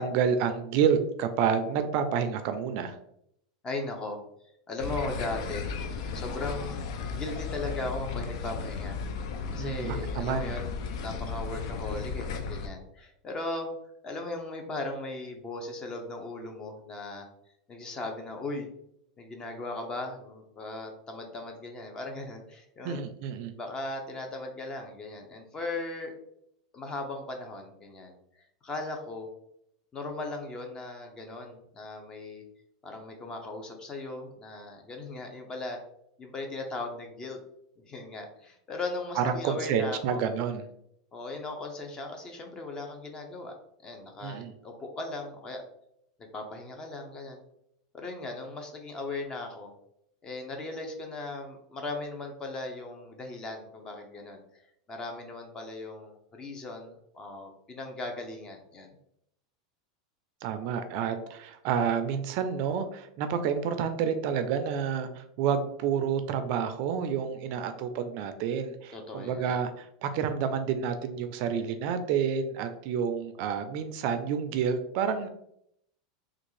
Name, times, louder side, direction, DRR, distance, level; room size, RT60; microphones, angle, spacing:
voice 1, 0.0-3.0 9.6-10.5 22.8-23.5 39.2-40.6 44.2-44.5 60.4-75.3, right 7 dB, 55° right, 9 dB, 0.4 m, -29 dB
voice 2, 3.6-4.2 4.7-5.7 6.1-9.0 9.5-13.7 14.0-17.3 17.7-18.7 19.2-23.0 23.6-26.1 26.7-29.3 29.9-32.4 32.8-35.8 36.2-37.4 37.9-40.2 41.1-43.5 43.8-45.6 46.3-47.4 47.9-49.7 50.2-54.6 54.9-58.9 68.9-69.6, left 2 dB, 25° left, 3 dB, 0.7 m, -38 dB
sound 1, 4.8-12.7, left 5 dB, 70° left, 0.4 m, -35 dB
3.4 x 2.4 x 3.1 m, 0.75 s
supercardioid pair, 125°, 3 cm